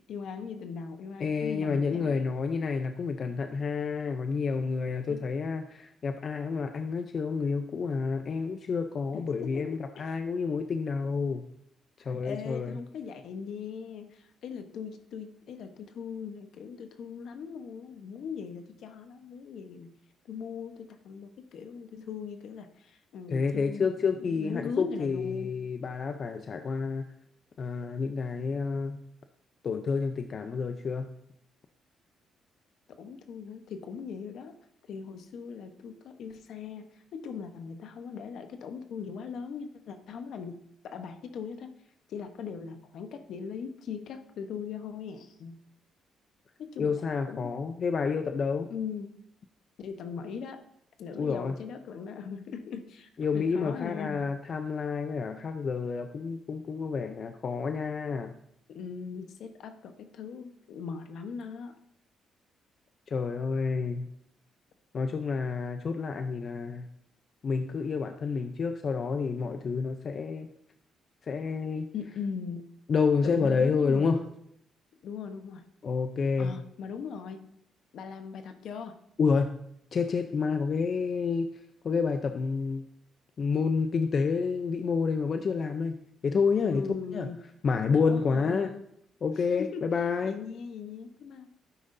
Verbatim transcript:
Yêu ái như tình đầu, yêu ái như Ê, nhưng mà nhau những vậy. người nói như này là cũng phải cẩn thận ha. Có nhiều người là tôi thấy à, gặp ai cũng là anh ấy chưa có người yêu cũ à, em cũng chưa có bởi vì em gặp ai cũng như mối tình đầu. Trời ơi Ê, tôi trời. không có vậy nha. Ý là tôi tôi ý là tôi thương, là kiểu tôi thương lắm luôn á. Muốn gì là tôi cho nó, muốn gì tôi mua, tôi tặng đồ, cái kiểu tôi thương như kiểu là ừ, Thế thế tôi, trước trước tôi khi muốn hạnh cưới phúc người này luôn. thì bà đã phải trải qua à, những cái à, tổn thương trong tình cảm bao giờ chưa? Tổn thương nữa thì cũng nhiều đó. Thì hồi xưa là tôi có yêu xa, nói chung là người ta không có để lại cái tổn thương gì quá lớn, như là ta không làm gì tệ bạc với tôi hết á, chỉ là có điều là khoảng cách địa lý chia cắt từ tôi ra thôi à. Nói chung Yêu là xa cũng khó, thế bà yêu tận đâu? ừ, đi tầm Mỹ đó, nửa Ui dồi, vòng trái đất lận đó. yêu Mỹ mà Khó khác nha. à, timeline với cả khác giờ là cũng cũng cũng có vẻ khó nha. Ừm, set up rồi cái thứ mệt lắm đó. Trời ơi, nói chung là chốt lại thì là mình cứ yêu bản thân mình trước, sau đó thì mọi thứ nó sẽ sẽ Ừ, ừ. đâu nó sẽ Tự vào đấy nhiên thôi đúng không? đúng rồi, đúng rồi. Ok. Ờ mà đúng rồi, bà làm bài tập chưa? Ui rồi, chết chết mai có cái có cái bài tập môn kinh tế vĩ mô đây mà vẫn chưa làm đây. Thế thôi nhá, thế thôi nhá. Ừm, Mải buồn ờ, quá. Ok, bye vậy bye. nha, vậy nha, bye bye.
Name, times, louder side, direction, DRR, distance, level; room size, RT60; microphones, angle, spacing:
voice 1, 0.1-2.3 5.1-5.2 9.1-9.8 10.1-10.2 12.0-19.9 20.3-25.6 33.0-34.6 34.9-41.7 42.1-45.5 46.6-47.6 48.7-49.1 49.8-50.6 51.0-54.2 58.7-61.7 71.9-72.7 73.2-74.3 75.0-75.7 76.4-77.5 77.9-79.0 86.7-87.4 87.8-88.8 89.6-89.8 90.2-91.5, left 6 dB, 70° left, 7 dB, 1.0 m, -40 dB
voice 2, 1.2-11.4 12.0-12.8 23.3-27.0 27.6-29.0 29.6-31.1 46.8-48.7 51.2-51.6 53.2-58.3 63.1-64.1 64.9-66.9 67.4-70.5 71.2-71.9 72.9-74.2 75.8-76.6 79.2-79.5 79.9-81.5 81.8-82.8 83.4-86.0 86.2-86.9 87.1-87.3 87.6-88.7 89.2-90.3, left 5 dB, 50° left, 7 dB, 0.6 m, -29 dB
12.0 x 9.3 x 2.7 m, 0.73 s
cardioid pair, 90°, 0 cm